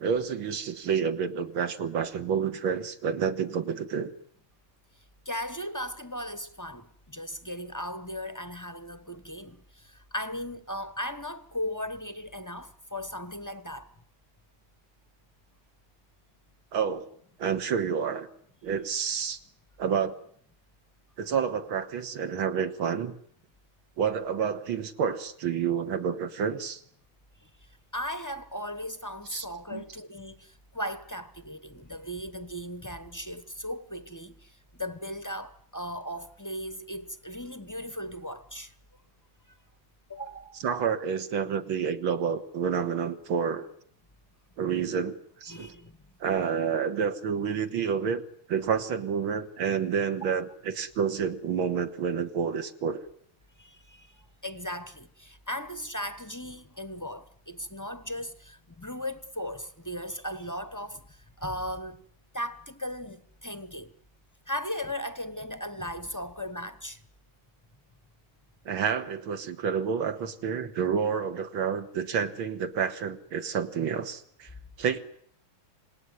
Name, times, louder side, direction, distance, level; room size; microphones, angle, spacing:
voice 1, 0.0-4.1 16.7-17.1 17.4-18.3 18.6-19.4 19.8-20.2 21.2-23.1 24.0-26.8 29.3-29.5 29.7-29.8 40.6-43.7 44.6-45.7 46.2-48.2 48.5-53.0 68.7-74.5 74.8-75.0, right 7 dB, 85° right, 2.3 m, -29 dB
voice 2, 5.2-13.9 27.4-38.7 40.1-40.6 45.5-46.0 53.6-62.0 62.3-63.9 64.5-67.0, equal, 15° left, 0.6 m, -37 dB
27.5 x 18.5 x 9.8 m
omnidirectional pair, 2.2 m